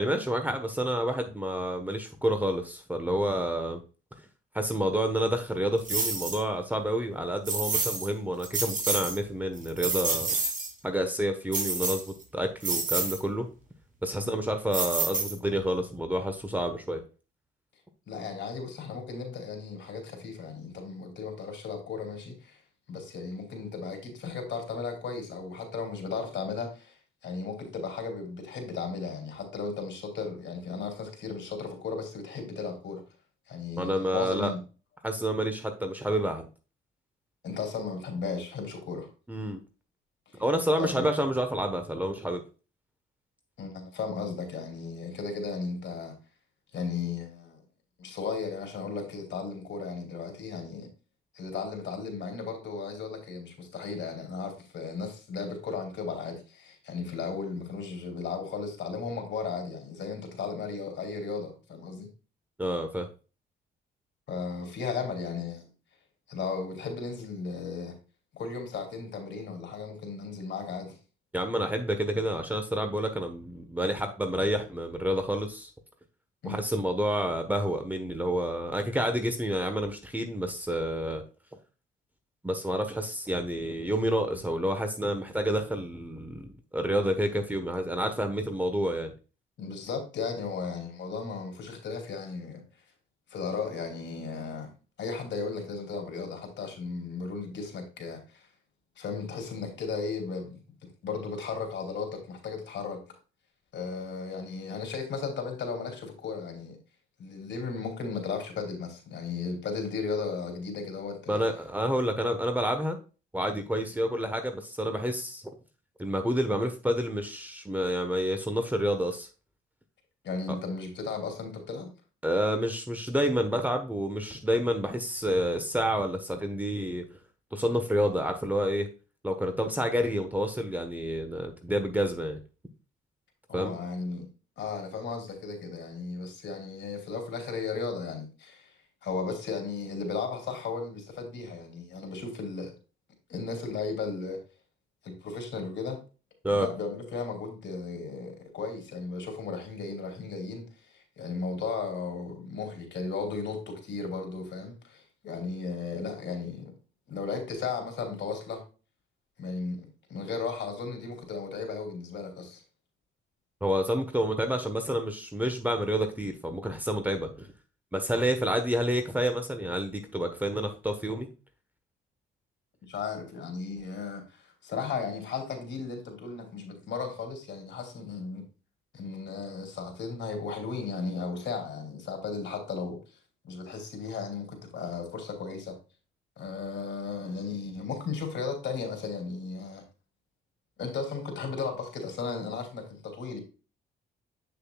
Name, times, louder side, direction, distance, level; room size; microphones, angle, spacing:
voice 1, 0.0-3.8 4.5-10.4 10.8-13.5 14.0-17.0 33.8-34.5 35.0-36.5 39.3-39.6 40.4-42.4 62.6-63.1 71.3-75.7 76.4-81.2 82.4-86.5 86.7-89.1 111.3-113.0 113.3-115.4 116.0-119.3 122.2-127.0 127.5-128.9 129.2-132.4 133.5-133.7 146.4-146.7 163.6-167.5 167.9-171.3, equal, 10° right, 1.2 m, -29 dB
sound 1, 5.9-6.4 7.5-8.1 8.4-9.2 9.6-10.7 11.5-12.2 12.6-13.2 14.7-15.6, right 3 dB, 40° right, 2.7 m, -28 dB
voice 2, 18.1-22.6 22.9-33.0 33.5-34.6 37.4-39.1 40.3-40.4 40.8-41.1 43.6-46.1 46.7-47.6 48.0-50.9 51.3-62.1 64.3-65.7 66.3-67.9 68.3-71.0 76.4-76.6 89.6-92.6 93.3-94.7 95.0-98.5 99.0-100.6 101.0-103.0 103.7-106.8 107.2-111.4 120.2-121.9 133.5-134.3 134.6-138.7 139.0-142.7 143.3-144.4 145.0-146.0 146.5-156.7 157.1-158.6 159.4-162.6 172.9-178.4 178.9-183.0 183.4-185.7 186.4-189.8 190.8-193.4, left 5 dB, 65° left, 3.0 m, -35 dB
8.0 x 6.8 x 2.4 m
cardioid pair, 90°, 20 cm